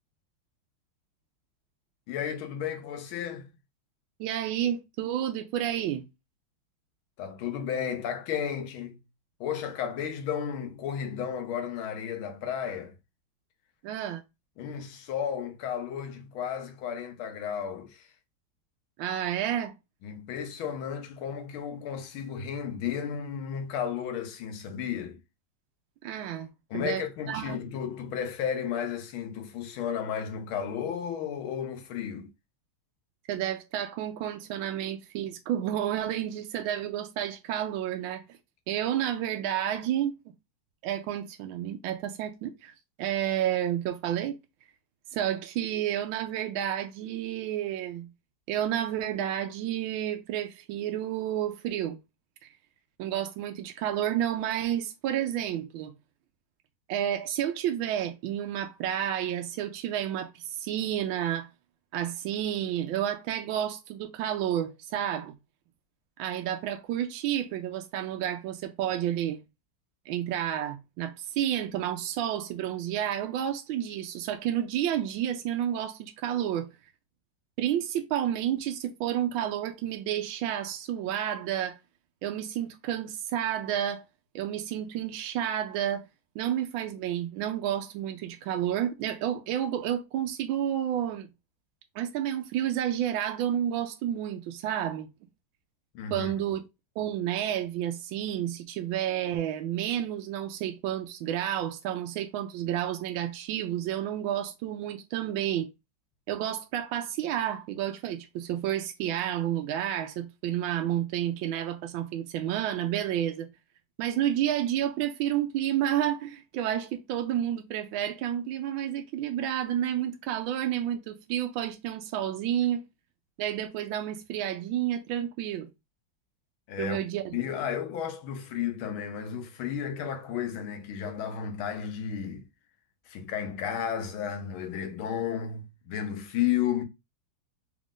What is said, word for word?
E aí, tudo bem com você? E aí, tudo e por aí? Tá tudo bem, tá quente, hein? Poxa, acabei de dar um corridão agora na areia da praia. Ah, Um sol, um calor de quase quarenta graus. ah, é? Impressionante como que eu consigo render num, num calor assim, sabia? Ah, Como é que é deve. contigo? Tu, tu prefere mais assim, tu funciona mais no calor ou no frio? Você deve estar com um condicionamento físico bom. Além disso, você deve gostar de calor, né? Eu, na verdade, é condicionamento. É, tá certo, né? É o que eu falei. Só que eu, na verdade, eu, na verdade, prefiro frio. Não gosto muito de calor, não, mas, por exemplo. É, se eu tiver em uma praia, se eu tiver em uma piscina, assim, eu até gosto do calor, sabe? Aí dá pra curtir, porque você tá num lugar que você pode ali entrar na piscina, tomar um sol, se bronzear. Eu gosto disso. Só que no dia a dia, assim, eu não gosto de calor. Principalmente se for um calor que me deixa suada, eu me sinto cansada, eu me sinto inchada, não me faz bem, não gosto muito de calor. Eu, eu, eu, eu consigo, mas também um frio exagerado eu não gosto muito, sabe? Uhum. Quando com neve assim, se tiver menos não sei quantos graus, tal, não sei quantos graus negativos, eu não gosto muito também. Eu gosto para passear, igual eu te falei, tipo, se eu for esquiar em algum lugar, se eu fui numa montanha que neva passar um fim de semana, beleza. Mas no dia a dia eu prefiro um clima que eu acho que todo mundo prefere, que é um clima mais equilibrado, não é muito calor, nem muito frio, pode ter um solzinho, daí depois dá uma esfriadinha, tranquilo, pro É, o meu dia a frio, dia. ah, eu gosto do frio também, mas o frio é aquela coisa, né, que já dá vontade de ficar em casa, no edredom, vendo filme.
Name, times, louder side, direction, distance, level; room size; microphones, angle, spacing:
voice 1, 2.1-3.5 7.2-9.0 9.4-12.9 14.6-18.1 20.0-25.2 26.7-32.3 95.9-96.3 126.7-127.0 127.3-132.5 133.1-136.8, left 8 dB, 80° left, 1.6 m, -33 dB
voice 2, 4.2-6.0 13.8-14.2 19.0-19.7 26.0-26.5 26.7-27.6 33.3-38.2 38.7-40.1 40.8-42.7 43.0-44.4 45.1-48.1 48.5-52.0 52.4-52.5 53.0-55.9 56.9-61.5 61.9-65.3 66.2-69.4 70.1-76.7 77.6-81.8 82.2-84.0 84.3-86.1 86.3-91.3 91.9-95.1 96.1-96.6 97.0-105.7 106.3-113.5 114.0-122.8 123.4-125.7 126.8-127.4, right 11 dB, 80° right, 1.3 m, -30 dB
4.1 x 2.5 x 3.6 m
omnidirectional pair, 2.2 m